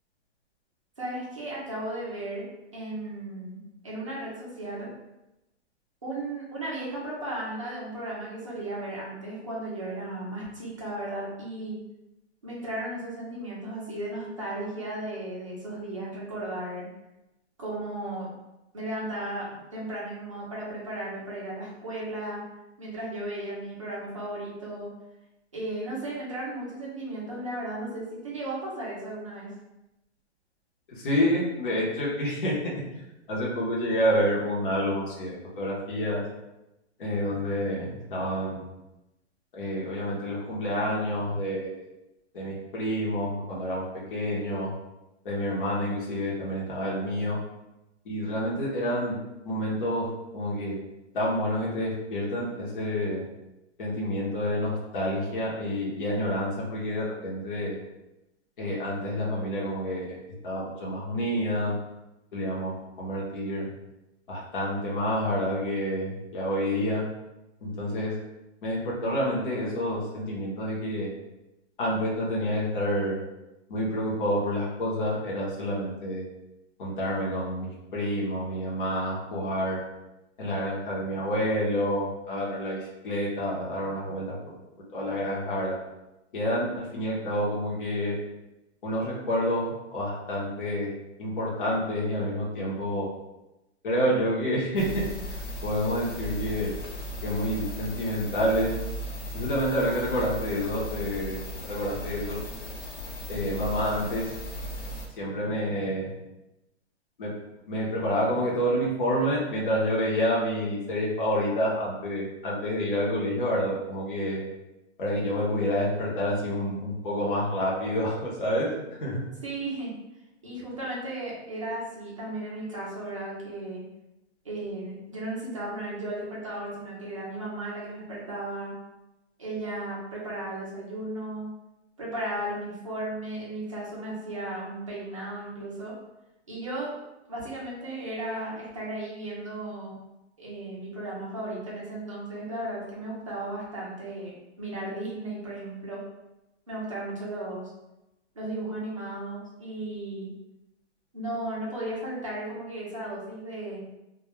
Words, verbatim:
¿Sabes qué? Acabo de ver en, en una red social un- una vieja propaganda de un programa que solía ver antes cuando yo era más chica, ¿verdad? Y me entraron esos sentimientos así de nostalgia de, de esos días, recordar cómo me levantaba temprano mi mamá para prepararme para ir a la escuela, mientras yo veía mi programa favorito. Eh, no sé, me entraron muchos sentimientos, la verdad, no sé si te llegó a pasar eso alguna vez. Sí, de hecho que hace poco llegué a ver un álbum así de fotografías eh, donde estaban eh, obviamente los cumpleaños de, de mis primos cuando éramos pequeños, de mi hermana inclusive también estaba el mío y realmente eran momentos como que tan buenos que te despiertan ese sentimiento de nostalgia y, y añoranza porque de repente eh, antes la familia como que estaba mucho más unida, solíamos compartir bastante más, ¿verdad? Que, que a hoy día. Entonces me despertó realmente esos sentimientos de que antes no tenía que estar muy preocupado por las cosas, era solamente juntarme con mis primos, mi mamá, jugar en la granja de mi abuelo, agarrar la bicicleta, dar unas vueltas por, por toda la granja, ¿verdad? Quedan al fin y al cabo como que unos recuerdos bastante importantes y al mismo tiempo creo yo que podemos decir que, que muy sentimentales. Y justamente ahora que recordaste eso, eh, recordaste eso, eh, mamá antes siempre me, me, me preparaba como que todo el uniforme mientras yo veía mis series favoritas antes, antes de ir al colegio, ¿verdad? Como que para que yo me pudiera despertar así un, un poco más rápido, ¿sabes? Sí, y justamente era así también en mi caso, ¿verdad? Que eh, yo no necesitaba poner yo el despertador, sino que era mi mamá la que me despertaba. Ella preparaba el desayuno, preparaba el uniforme, en mi caso me hacía un peinado incluso. Y yo básicamente era estar ahí viendo eh, mi programa favorito en ese entonces. La verdad que me gustaba bastante mirar Disney, por ejemplo. Me gustaban mucho los, los dibujos animados y no, no podía faltar como que esa dosis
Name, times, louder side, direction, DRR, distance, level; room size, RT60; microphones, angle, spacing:
voice 1, 1.0-2.5 2.7-4.9 6.0-11.8 12.4-16.9 17.6-18.3 18.7-22.4 22.8-24.9 25.5-29.5 119.4-119.9 120.4-123.8 124.4-128.7 129.4-131.5 132.0-135.9 136.5-136.9 137.3-140.0 140.4-146.0 146.7-147.6 148.3-150.3 151.1-153.8, right 1 dB, 30° right, -6 dB, 0.4 m, -35 dB
voice 2, 30.9-32.5 33.3-36.2 37.0-38.6 39.5-41.7 42.3-43.9 44.1-44.7 45.2-47.4 48.1-49.2 49.4-50.1 50.3-50.8 51.1-53.2 53.8-57.8 58.6-60.1 60.4-61.8 62.3-63.7 64.3-67.1 67.6-68.2 68.6-71.1 71.8-73.2 73.7-76.2 76.8-79.8 80.4-82.8 83.0-84.4 84.9-85.7 86.3-88.2 88.8-90.9 91.2-93.1 93.8-94.9 95.6-96.7 97.2-98.7 99.3-102.4 103.3-104.3 105.2-106.1 107.2-107.3 107.7-114.4 115.0-118.7 119.0-119.2, equal, 45° left, -5 dB, 0.6 m, -28 dB
sound 1, 94.8-105.1, equal, 80° left, 0.8 m, -37 dB
2.2 x 2.0 x 3.0 m, 0.95 s
hypercardioid pair, 180°, 35 cm